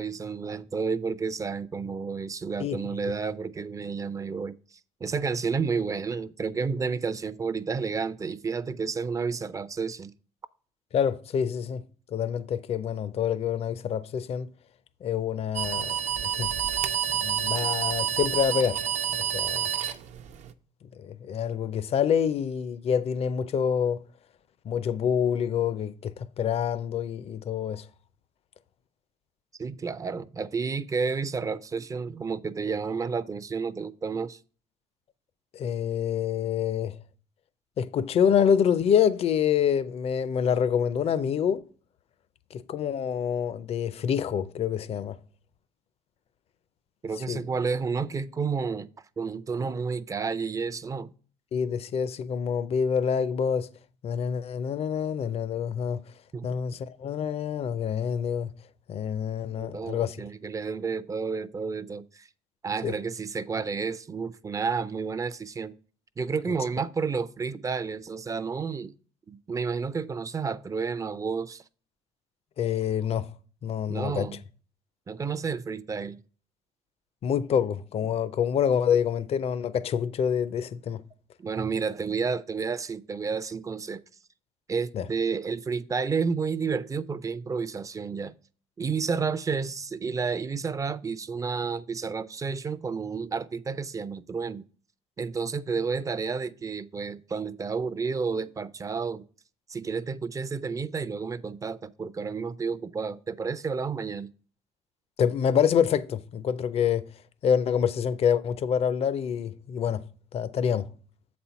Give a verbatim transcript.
y son no estoy porque saben cómo voy, su gato no le da porque me llama y voy. Esa canción es muy buena, creo que es de mis canciones favoritas, elegante, y fíjate que esa es una Bizarrap session. Claro, sí, sí, sí, totalmente. Es que, bueno, todo lo que va a una Bizarrap Session es una... va, siempre va a pegar. O sea, eh, es algo que sale y ya tiene mucho, mucho público que, que está esperando y, y todo eso. Sí, claro. ¿A ti qué Bizarrap session como que te llama más la atención o te gusta más? Eh, escuché una el otro día que me, me la recomendó un amigo, que es como de Frijo, creo que se llama. Creo que sé Sí, cuál es, uno que es como con un tono muy calle y eso, ¿no? y decía así como Viva like boss. Na, na, na, na, na, na, na, na, no sé, na, na, na, no creen en Dios, na, na, De na, algo todo, así. que, que le den de todo, de todo, de todo. Ah, creo Sí, que sí sé cuál es. Uf, una muy buena decisión. Yo creo que me voy más por los freestyles, o sea, no, me imagino que conoces a Trueno, a Woz. eh, no, no, no lo cacho. No, no conoces el freestyle. Muy poco, como, como bueno, como te comenté, no, no cacho mucho de, de ese tema. Bueno, mira, te voy a, te voy a decir, te voy a decir un consejo. Ya. Este, el freestyle es muy divertido porque es improvisación ya. Ibiza Rap Shes- y la Ibiza Rap hizo una Ibiza Rap Session con un artista que se llama Trueno. Entonces te dejo de tarea de que, pues, cuando estés aburrido o desparchado, si quieres te escuches ese temita y luego me contactas, porque ahora mismo estoy ocupado. ¿Te parece si hablamos mañana? Te- me parece perfecto. Encuentro que es una conversación que da mucho para hablar y, y bueno, ta- estaríamos.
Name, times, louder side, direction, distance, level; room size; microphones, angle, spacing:
voice 1, 0.0-4.5 5.0-10.1 29.6-34.4 47.0-48.9 49.2-51.1 56.3-56.5 59.6-62.3 62.6-65.7 66.2-68.9 69.3-71.6 73.9-74.4 75.1-76.2 81.4-84.0 84.7-88.3 88.8-94.6 95.2-99.2 99.7-104.3, right 5 dB, 25° right, 0.4 m, -31 dB
voice 2, 10.9-11.8 12.1-14.5 15.0-15.9 16.2-16.5 17.1-18.8 19.2-19.7 21.0-24.0 24.6-27.9 35.5-36.9 37.8-41.6 42.5-45.2 47.3-47.4 51.5-53.7 54.0-56.0 56.4-58.5 58.9-60.2 62.8-62.9 72.6-73.3 73.6-74.3 77.2-81.0 84.9-85.1 105.2-107.1 107.4-110.0 110.3-110.9, left 8 dB, 55° left, 0.5 m, -26 dB
sound 1, 15.5-20.5, right 9 dB, 65° right, 0.7 m, -28 dB
7.5 x 4.3 x 5.6 m
cardioid pair, 110°, 13 cm